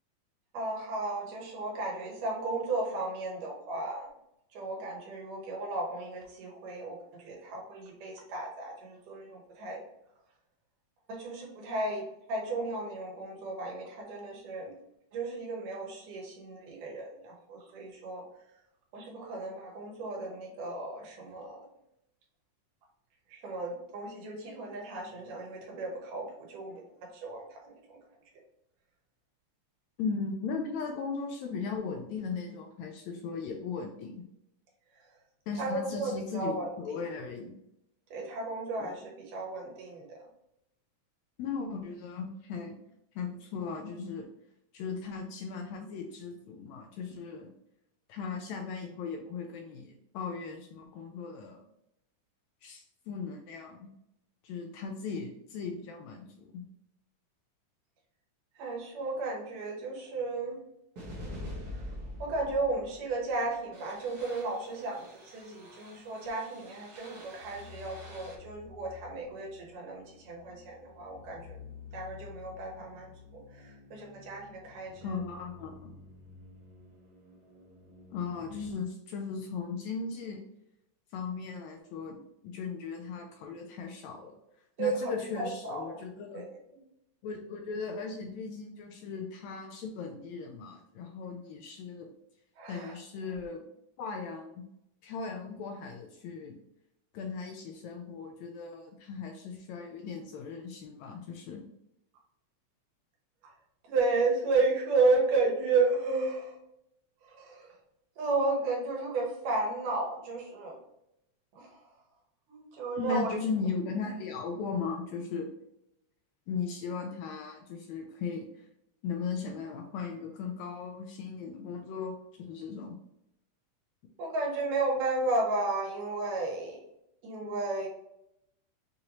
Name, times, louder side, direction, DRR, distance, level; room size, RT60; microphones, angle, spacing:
voice 1, 0.5-4.1 4.5-9.8 11.1-14.7 15.1-18.2 18.9-21.7 23.3-28.0 35.6-37.0 38.1-40.2 58.6-60.6 61.7-61.9 62.2-71.6 71.9-75.2 84.8-86.0 86.3-86.5 92.6-92.9 103.9-106.6 107.2-107.7 108.2-110.8 111.5-111.8 112.5-113.3 124.2-126.8 127.2-127.9, right 3 dB, 80° right, -1 dB, 2.7 m, -33 dB
voice 2, 30.0-34.2 35.5-37.6 38.8-38.9 41.4-42.8 43.1-44.3 44.7-47.5 48.1-51.6 52.6-53.9 54.4-56.6 75.0-75.9 78.1-80.4 81.1-84.3 84.8-86.4 87.2-92.1 92.7-93.6 94.0-94.6 95.0-96.6 97.1-101.6 113.0-115.5 116.5-118.5 119.0-123.0, left 5 dB, 80° left, 3 dB, 1.7 m, -37 dB
sound 1, 61.0-78.7, left 2 dB, 55° right, 1.1 m, -48 dB
6.4 x 2.7 x 2.9 m, 0.80 s
omnidirectional pair, 3.6 m